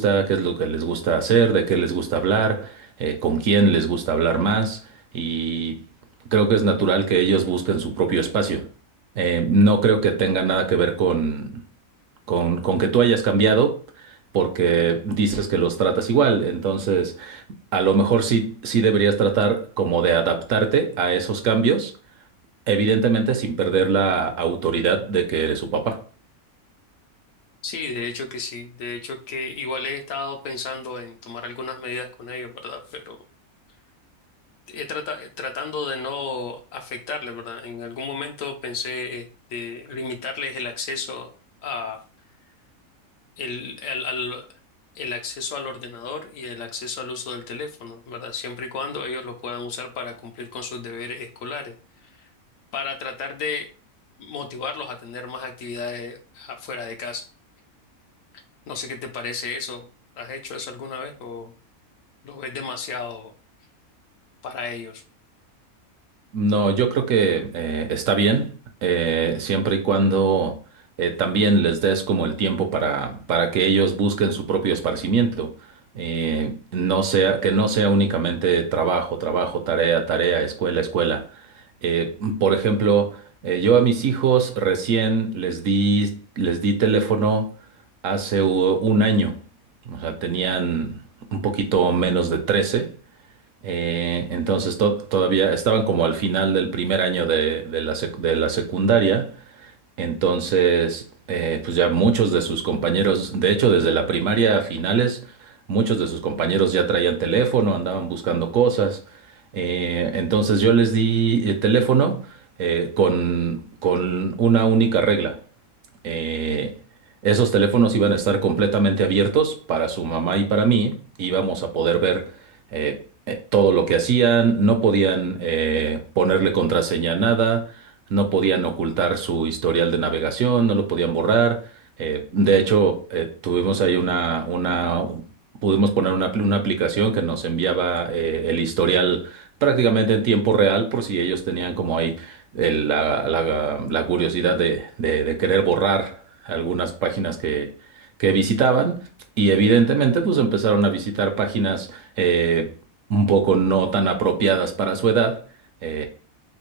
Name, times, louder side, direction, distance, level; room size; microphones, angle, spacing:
voice 1, 0.0-4.8 5.1-5.8 6.3-8.6 9.2-11.6 12.3-13.8 14.3-17.4 17.7-21.9 22.7-26.0 66.3-68.5 68.8-70.6 71.0-75.5 75.9-81.3 81.8-87.5 88.0-89.4 89.9-91.0 91.3-92.9 93.6-99.3 100.0-105.2 105.7-109.0 109.5-112.3 112.6-115.4 116.0-116.7 117.2-122.3 122.7-123.0 123.3-131.7 132.0-135.2 135.6-146.2 146.4-147.7 148.2-149.0 149.4-152.7 153.1-155.4 155.8-156.1, right 5 dB, 70° right, 0.9 m, -21 dB
voice 2, 27.6-33.2 34.7-41.3 41.6-42.0 43.4-44.4 44.9-51.7 52.0-52.3 52.7-53.7 54.2-57.3 58.7-59.9 60.2-61.5 62.2-63.3 64.4-65.0, left 4 dB, 70° left, 1.0 m, -32 dB
3.4 x 2.6 x 3.0 m
omnidirectional pair, 1.5 m